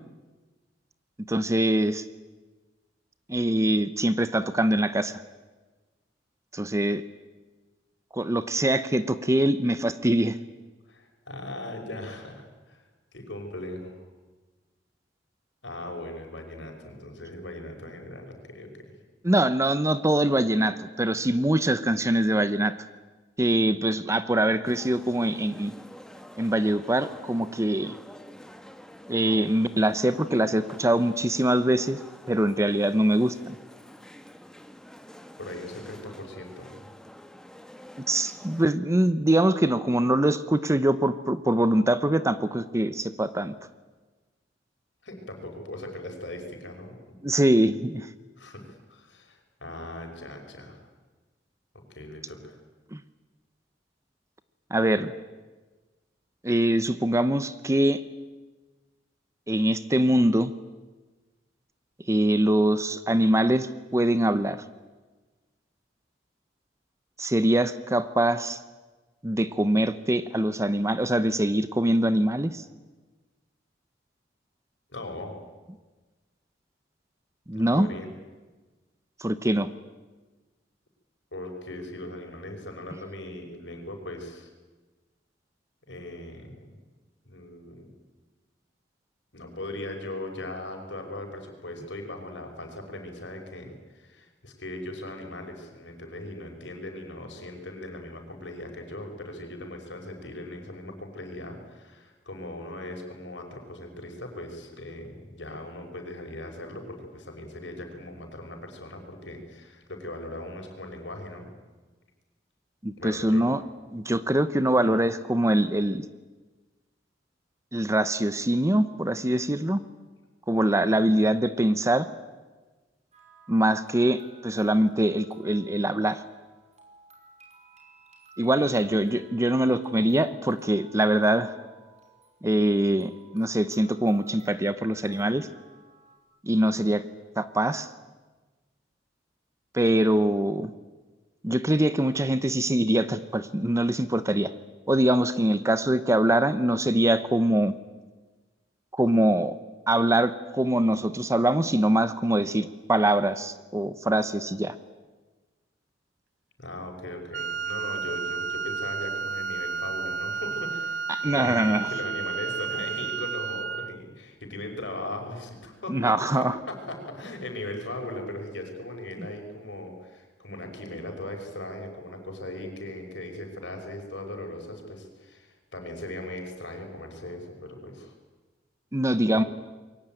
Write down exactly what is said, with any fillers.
Entonces, eh, siempre está tocando en la casa. Entonces, co- lo que sea que toque él me fastidia. Ah, ya. Qué complejo. Ah, bueno, el vallenato. Entonces el vallenato en general. Ok, ok. No, no, no todo el vallenato, pero sí muchas canciones de vallenato. Que pues ah, por haber crecido como en, en, en Valledupar, como que eh, me las sé porque las he escuchado muchísimas veces, pero en realidad no me gustan. Por ahí un setenta por ciento. S- Pues mm, digamos que no, como no lo escucho yo por, por, por voluntad propia, tampoco es que sepa tanto. Tampoco puedo sacar la estadística, ¿no? Sí, Ah, ya, ya. Ok, le toca. a ver, eh, supongamos que en este mundo eh, los animales pueden hablar. ¿Serías capaz de comerte a los animales, o sea, de seguir comiendo animales? No, no podría. ¿No? ¿Por qué no? Porque si los animales están hablando mi lengua, pues eh, mm, no podría yo ya actuar bajo el presupuesto y bajo la falsa premisa de que es que ellos son animales, ¿me entiendes? Y no entienden y no sienten de la misma complejidad que yo, pero si ellos demuestran sentir en esa misma complejidad, como uno es como antropocentrista, pues eh, ya uno pues dejaría de hacerlo porque pues también sería ya como matar a una persona porque lo que valora uno es como el lenguaje, ¿no? Pues Bueno, sí, uno, yo creo que uno valora es como el, el, el raciocinio, por así decirlo, como la, la habilidad de pensar, más que pues solamente el, el- el hablar. Igual, o sea, yo, yo, yo no me los comería porque la verdad, eh, no sé, siento como mucha empatía por los animales y no sería capaz, pero yo creería que mucha gente sí seguiría tal cual, no les importaría. O digamos que en el caso de que hablaran, no sería como, como hablar como nosotros hablamos, sino más como decir palabras o frases y ya. ah, ok, ok. No, no, yo, yo, yo pensaba ya como en el nivel fábula, ¿no? Ah, no, no, no, Que los animales están ahí con nosotros y, y tienen trabajos y todo. no, El nivel fábula, pero si ya es como nivel ahí como, como una quimera toda extraña, como una cosa ahí que, que dice frases todas dolorosas, pues también sería muy extraño comerse eso, pero pues, no digamos.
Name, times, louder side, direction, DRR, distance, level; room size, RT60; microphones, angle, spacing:
voice 1, 1.3-2.0 3.3-5.2 6.5-7.0 8.1-10.4 19.2-22.8 23.4-25.7 26.4-28.0 29.1-32.0 32.3-33.6 38.1-43.5 47.2-48.1 52.9-53.0 54.7-55.1 56.4-58.0 59.5-60.5 62.1-64.6 67.2-68.6 69.2-72.6 77.5-77.9 79.2-79.7 112.8-113.6 113.9-116.0 117.7-119.8 120.5-122.1 123.5-126.2 128.4-131.5 132.4-135.5 136.4-137.0 137.4-137.9 139.7-140.7 141.4-144.5 144.9-147.7 148.9-149.5 149.9-154.7 161.1-161.9 165.9-166.6 178.9-179.4, right 1 dB, 15° right, 13 dB, 0.9 m, -23 dB
voice 2, 10.9-12.8 13.1-14.0 15.6-18.7 35.4-37.0 45.0-47.2 48.4-50.8 51.7-52.6 74.9-75.4 77.5-78.1 81.3-84.5 85.9-86.8 87.3-87.9 89.3-111.5 113.0-113.4 114.8-114.9 128.8-128.9 156.6-178.1 179.3-179.5, left 1 dB, 75° left, 4 dB, 5.7 m, -39 dB
sound 1, 24.6-38.7, equal, 5° left, 1.6 m, -48 dB
sound 2, 123.1-136.2, right 4 dB, 40° right, 5.4 m, -56 dB
Wind instrument woodwind instrument, 157.3-164.0, right 6 dB, 85° right, 0.8 m, -31 dB
27.5 x 23.0 x 9.1 m, 1.3 s
head